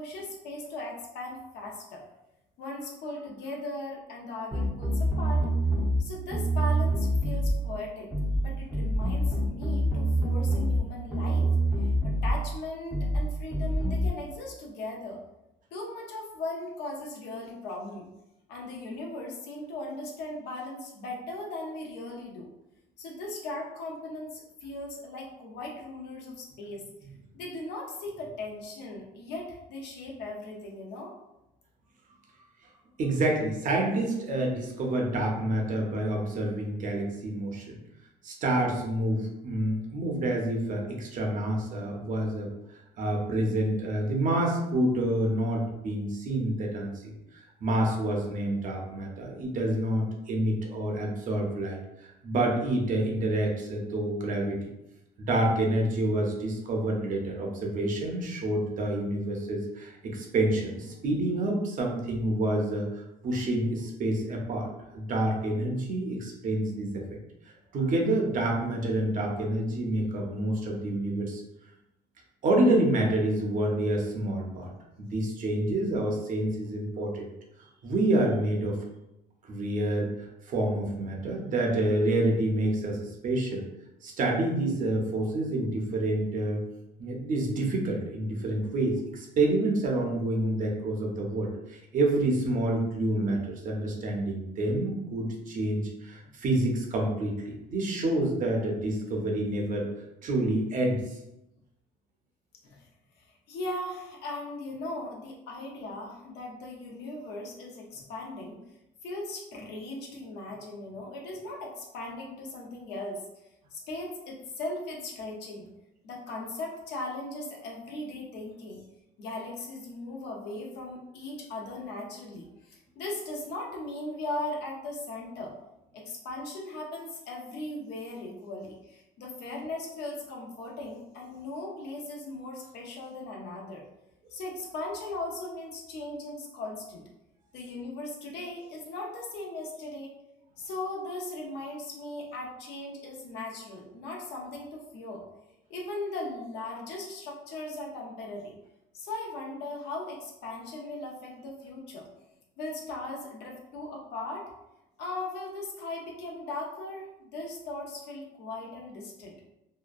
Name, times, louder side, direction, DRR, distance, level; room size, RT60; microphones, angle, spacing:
voice 1, 0.0-2.0 2.6-5.5 6.0-8.1 8.4-11.5 11.8-15.2 15.7-18.1 18.5-22.5 23.0-26.8 27.3-31.1 102.6-102.8 103.2-108.6 109.0-113.2 113.7-115.7 116.0-118.8 119.2-125.5 125.9-133.9 134.3-137.0 137.5-140.1 140.6-145.2 145.7-148.5 148.9-152.1 152.6-154.5 155.0-159.3, left 2 dB, 80° left, -1 dB, 0.7 m, -38 dB
sound 1, 4.5-6.0 6.3-7.6 8.1-8.4 8.7-10.8 11.1-12.4 12.9-13.2 13.5-14.1, right 1 dB, 5° right, 0.5 m, -26 dB
voice 2, 33.0-37.8 38.2-42.5 43.0-46.9 47.6-54.6 55.2-62.9 63.2-64.7 64.9-66.9 67.4-71.4 72.4-74.7 75.0-77.2 77.8-78.8 79.4-83.7 84.0-86.6 87.0-99.9 100.2-101.2, right 1 dB, 50° right, 0 dB, 0.7 m, -28 dB
2.8 x 2.1 x 2.4 m, 0.90 s
cardioid pair, 110°, 17 cm